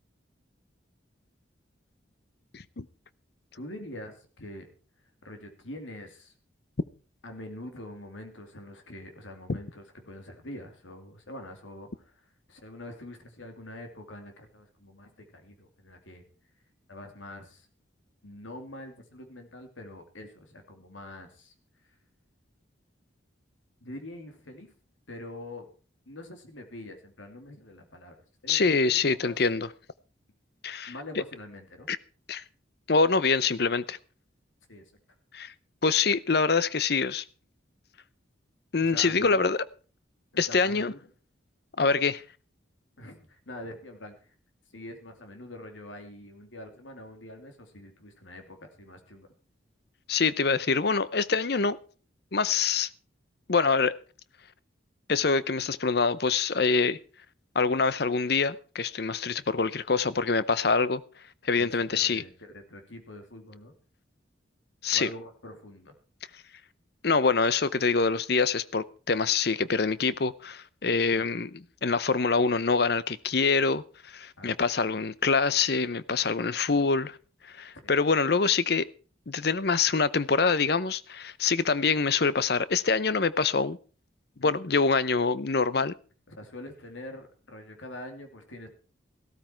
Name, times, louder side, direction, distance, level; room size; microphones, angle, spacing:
voice 1, 2.5-2.9 28.5-29.7 30.6-30.9 31.9-32.0 32.3-32.4 32.9-34.0 35.3-35.5 35.8-37.2 38.7-39.6 40.4-40.9 41.8-42.2 50.1-51.8 52.3-52.9 53.5-53.9 55.1-57.0 57.5-61.0 61.4-62.2 64.8-65.1 67.0-77.2 77.6-78.9 79.3-83.8 84.4-85.9, left 4 dB, 55° left, 0.7 m, -25 dB
voice 2, 3.5-4.7 5.0-6.3 7.2-16.3 16.9-17.7 18.2-21.5 21.8-21.9 23.8-24.7 25.1-25.7 26.1-28.2 28.4-29.5 30.9-31.9 34.7-34.9 38.8-39.6 40.3-41.1 43.0-44.3 44.7-49.3 61.6-63.7 64.9-65.9 74.4-74.5 77.7-77.9 84.4-84.6 86.3-88.7, left 1 dB, 85° left, 2.9 m, -45 dB
14.5 x 13.5 x 4.5 m
head